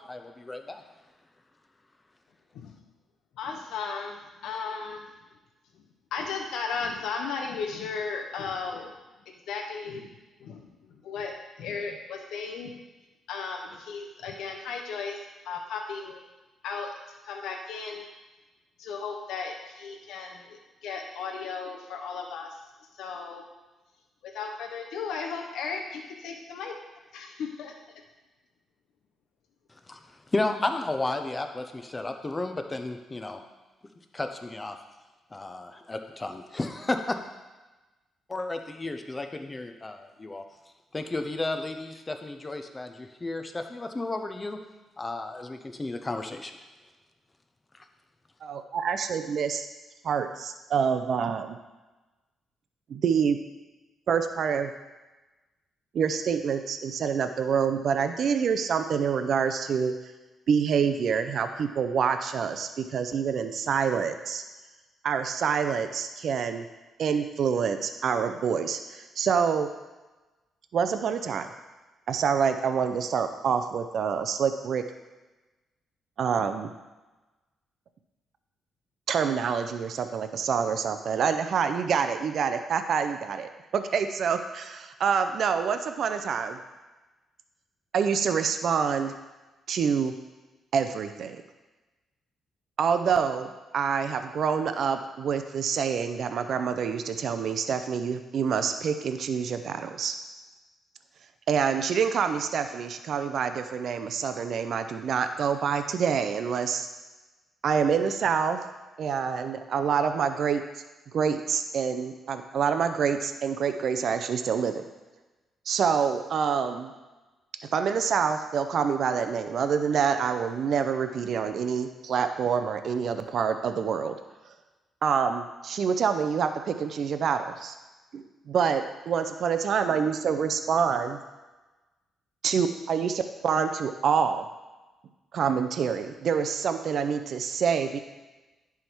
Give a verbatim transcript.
I will be right back. Awesome. Um, I just got on, so I'm not even sure uh, exactly what Eric was saying. Um, he's, again, hi Joyce, uh, popping out to come back in to hope that he can get audio for all of us. So without further ado, I hope, Eric, you could take the mic. You know, I don't know why the app lets me set up the room, but then, you know, cuts me off uh, at the tongue. Or at the ears, because I couldn't hear uh, you all. Thank you, Avita, ladies, Stephanie, Joyce, glad you're here. Stephanie, let's move over to you uh, as we continue the conversation. Oh, I actually missed parts of um, the first part of your statements in setting up the room, but I did hear something in regards to behavior and how people watch us, because even in silence, our silence can influence our voice. So once upon a time, I sound like I wanted to start off with a slick Rick um, terminology or something, like a song or something. I, ha, you got it, you got it, ha, you got it. Okay, so um, no, once upon a time, I used to respond to everything. Although I have grown up with the saying that my grandmother used to tell me, Stephanie, you, you must pick and choose your battles. And she didn't call me Stephanie. She called me by a different name, a Southern name I do not go by today unless I am in the South, and a lot of my great greats and a lot of my greats and great greats are actually still living. So um, if I'm in the South, they'll call me by that name. Other than that, I will never repeat it on any platform or any other part of the world. Um, she would tell me, you have to pick and choose your battles. But once upon a time, I used to respond to, I used to respond to all commentary. There was something I need to say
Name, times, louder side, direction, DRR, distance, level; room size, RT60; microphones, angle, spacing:
voice 1, 0.1-0.8 29.9-30.0 30.3-33.4 34.1-34.8 35.3-37.2 38.3-40.4 40.9-44.6 45.0-46.5, left 2 dB, 25° left, 6 dB, 0.8 m, -33 dB
voice 2, 3.4-5.0 5.7-5.9 6.1-8.9 9.3-12.8 13.3-15.2 15.4-16.3 16.6-18.1 18.8-22.6 23.0-23.5 24.2-26.8 27.1-28.0, left 5 dB, 80° left, 2 dB, 0.7 m, -36 dB
voice 3, 48.4-49.6 50.0-51.6 52.9-53.4 54.1-54.7 55.9-59.9 60.5-64.4 65.0-66.6 67.0-68.8 69.2-69.7 70.7-71.5 72.1-74.8 76.2-76.7 79.1-86.6 87.9-89.1 89.7-90.1 90.7-91.4 92.8-100.1 101.5-106.9 107.6-108.6 109.0-110.6 111.1-114.8 115.7-116.9 117.7-124.1 125.0-127.7 128.1-131.2 132.4-134.5 135.3-138.0, right 6 dB, 65° right, 8 dB, 0.5 m, -26 dB
10.5 x 3.5 x 4.5 m, 1.2 s
cardioid pair, 75°, 0 cm